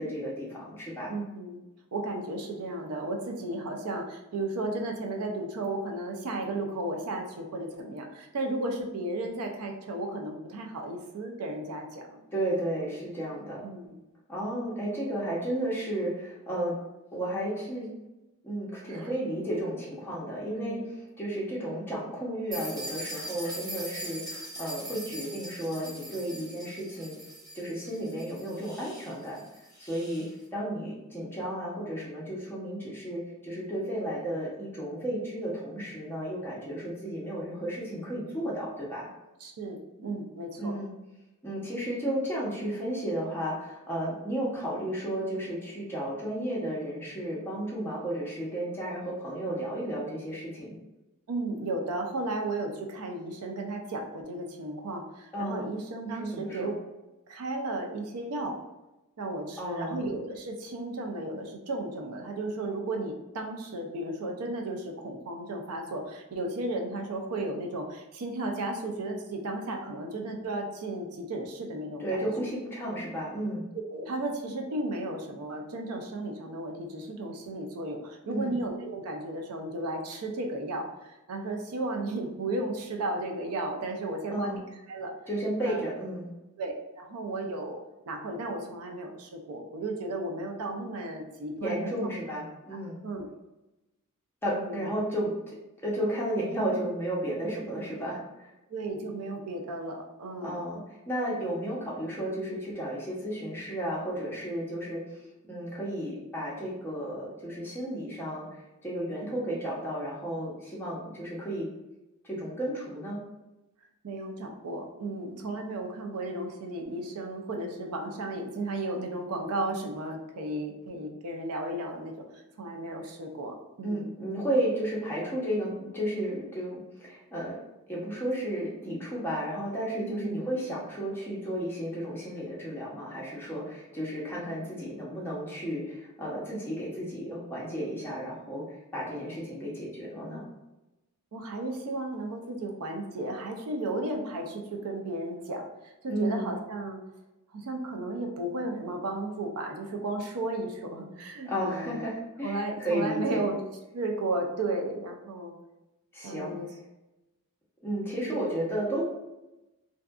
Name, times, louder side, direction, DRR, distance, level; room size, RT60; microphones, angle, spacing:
voice 1, 0.0-1.1 12.3-13.6 14.3-16.8 17.1-17.9 18.4-27.2 27.5-29.4 29.8-39.1 40.6-40.9 41.4-50.7 55.3-55.7 56.0-56.8 59.6-60.0 72.0-73.6 78.2-78.5 84.3-84.6 85.3-86.3 91.6-93.0 94.4-95.4 95.8-98.5 100.4-111.7 112.2-113.2 123.8-127.6 127.9-140.4 146.1-146.5 151.4-153.4 156.1-156.5 157.8-159.0, right 1 dB, 10° left, -6 dB, 0.7 m, -33 dB
voice 2, 1.1-1.6 1.9-12.2 13.6-14.0 18.9-19.2 20.6-21.0 30.2-30.3 39.4-40.8 51.3-56.7 57.3-58.6 59.2-72.3 73.9-84.6 84.9-85.1 85.6-85.8 86.6-87.8 88.1-92.1 93.0-93.3 94.5-94.9 98.7-100.5 114.0-124.1 130.0-130.5 141.3-147.0 147.5-152.0 152.4-153.6 153.9-155.5 156.2-156.7, right 2 dB, 80° right, 2 dB, 0.5 m, -34 dB
sound 1, 22.5-30.3, equal, 15° right, 0.9 m, -41 dB
2.6 x 2.4 x 2.3 m, 1.0 s
head